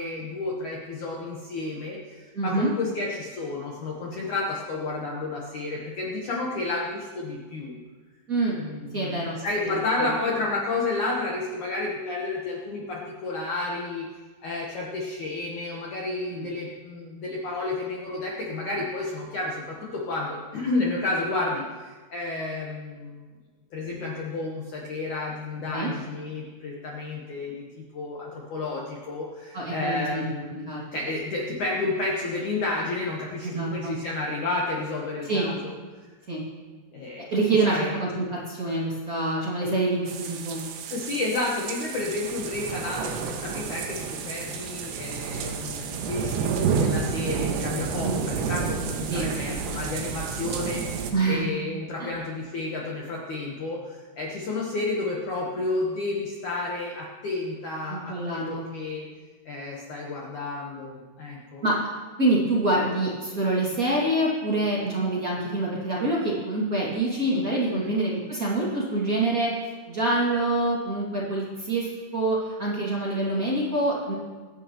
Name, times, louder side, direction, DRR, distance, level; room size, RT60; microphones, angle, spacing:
voice 1, 0.0-7.7 8.6-14.1 14.4-23.3 23.7-35.7 36.9-37.9 40.9-59.1 59.5-61.6 67.6-67.9, left 2 dB, 75° left, -3 dB, 1.7 m, -31 dB
voice 2, 2.3-2.7 8.3-8.6 8.9-9.3 10.0-10.1 16.3-16.5 25.7-25.9 29.5-30.2 30.7-30.9 33.4-33.9 35.3-35.5 36.3-36.4 37.3-40.6 48.0-48.2 49.1-49.3 51.1-51.4 52.0-52.2 57.9-58.6 61.6-61.8 62.2-69.5 69.9-71.9 72.1-74.1, right 2 dB, 35° right, -6 dB, 1.4 m, -26 dB
sound 1, 40.1-51.1, right 6 dB, 80° right, 3.4 m, -30 dB
23.0 x 10.5 x 3.1 m, 1.4 s
omnidirectional pair, 5.7 m